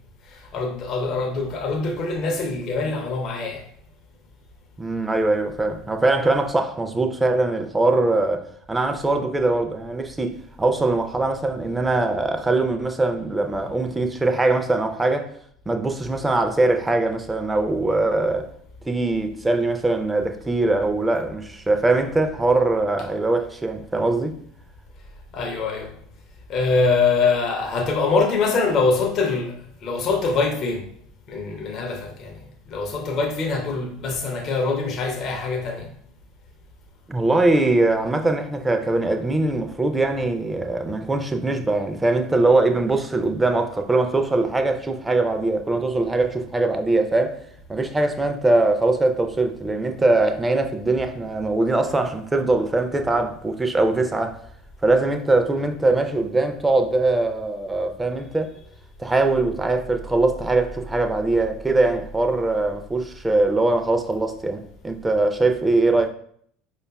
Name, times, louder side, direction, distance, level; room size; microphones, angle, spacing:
voice 1, 0.3-3.6 25.3-25.9 26.5-30.9 31.3-32.4 32.7-35.9, left 4 dB, 45° left, 0.6 m, -24 dB
voice 2, 4.8-15.3 15.7-18.5 18.9-24.3 37.1-47.4 47.7-54.4 54.8-58.5 59.0-66.1, right 2 dB, 15° right, 0.4 m, -22 dB
5.0 x 2.3 x 2.2 m
hypercardioid pair, 70°, 0 cm